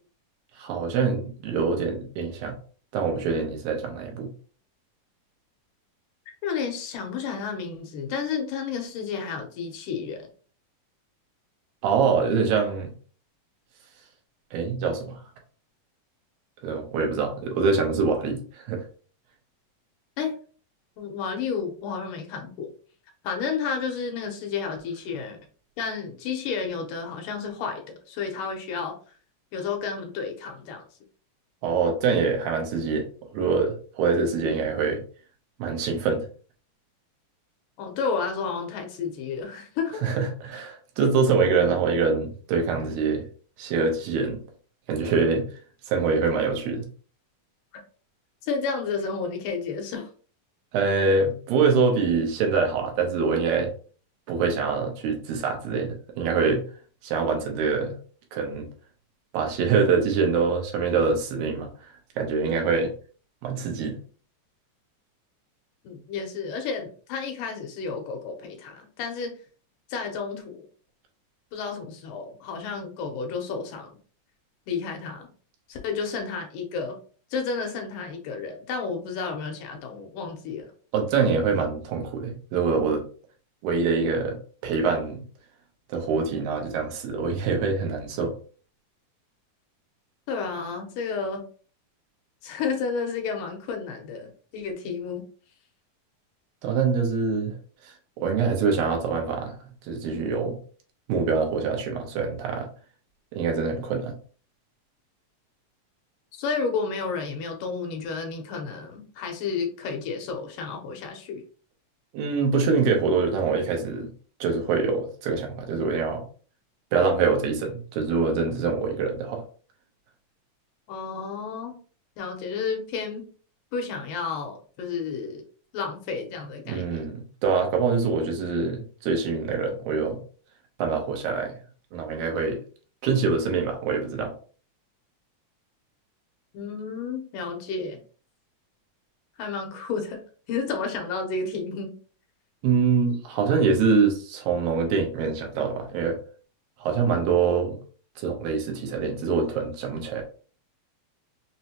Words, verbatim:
好像有点印象，但我不确定你是在讲哪一部。有点想不起来他的名字，但是他那个世界还有机器人。哦，有点像，诶，叫什么啊？呃，我也不知道，我在想的是瓦力。哎，瓦力我我好像没看过，反正他就是那个世界还有机器人，但机器人有的好像是坏的，所以他会需要有时候跟他们对抗这样子。哦，这样也还蛮刺激的。如果活在这个世界，应该会蛮兴奋的。哦，对我来说好像太刺激了。就都成为一个人，然后一个人对抗这些邪恶机器人，感觉生活也会蛮有趣的。所以这样子的生活你可以接受。呃，不会说比现在好啊，但是我应该不会想要去自杀之类的，应该会想要完成这个可能把邪恶的机器人都消灭掉的使命嘛，感觉应该会蛮刺激的。嗯，也是，而且他一开始是有狗狗陪他，但是在中途不知道什么时候，好像狗狗就受伤离开他，所以就剩他一个，就真的剩他一个人。但我不知道有没有其他动物，忘记了。哦，这样也会蛮痛苦的。如果我的唯一的一个陪伴的活体，然后就这样死了，我应该也会很难受。对啊，这个这真的是一个蛮困难的一个题目。对啊但就是我应该还是会想要找办法，就是继续有目标的活下去嘛。虽然它应该真的很困难。所以如果没有人也没有动物，你觉得你可能还是可以接受，想要活下去？嗯，不确定可以活多久，但我一开始就是会有这个想法，就是我一定要不要浪费我这一生。就是如果真的只剩我一个人的话，哦，了解，就是偏不想要，就是浪费这样的概念。嗯，对啊，搞不好就是我就是最幸运的人，我有办法活下来，那我应该会珍惜我的生命吧，我也不知道。嗯，了解，还蛮酷的。你是怎么想到这个题目？嗯，好像也是从某个电影里面想到的吧，因为好像蛮多这种类似题材电影，只是我突然想不起来。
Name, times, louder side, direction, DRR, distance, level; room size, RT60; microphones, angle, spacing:
voice 1, 0.6-2.6 2.9-4.3 11.8-12.9 14.5-15.2 16.6-18.8 31.6-33.1 33.3-35.0 35.6-36.3 40.0-43.3 43.6-44.4 44.9-45.4 45.9-46.9 50.7-53.7 54.3-56.6 57.0-58.0 58.3-58.7 59.3-61.7 62.2-62.9 63.4-64.0 80.9-83.0 83.6-84.4 84.6-85.2 85.9-88.3 96.6-97.6 97.8-99.6 99.8-100.6 101.1-102.7 103.3-104.1 112.1-114.1 114.4-116.2 116.9-119.4 126.7-130.2 130.8-131.6 131.9-132.6 133.0-134.3 142.6-146.2 146.8-147.8 148.2-150.2, right 5 dB, 80° right, 2 dB, 2.6 m, -24 dB
voice 2, 6.4-10.3 20.2-20.4 21.0-22.7 23.2-25.4 25.8-28.9 29.5-30.8 37.8-40.0 48.4-50.1 65.8-69.4 69.9-70.7 71.5-73.9 74.7-75.3 75.7-77.0 77.3-80.7 90.3-91.4 92.4-95.2 106.3-111.4 120.9-121.7 122.2-123.3 123.7-125.4 125.7-126.8 136.5-138.0 139.4-140.2 140.5-141.9, left 5 dB, 75° left, 3 dB, 2.2 m, -31 dB
6.0 x 2.1 x 2.8 m, 0.41 s
omnidirectional pair, 4.0 m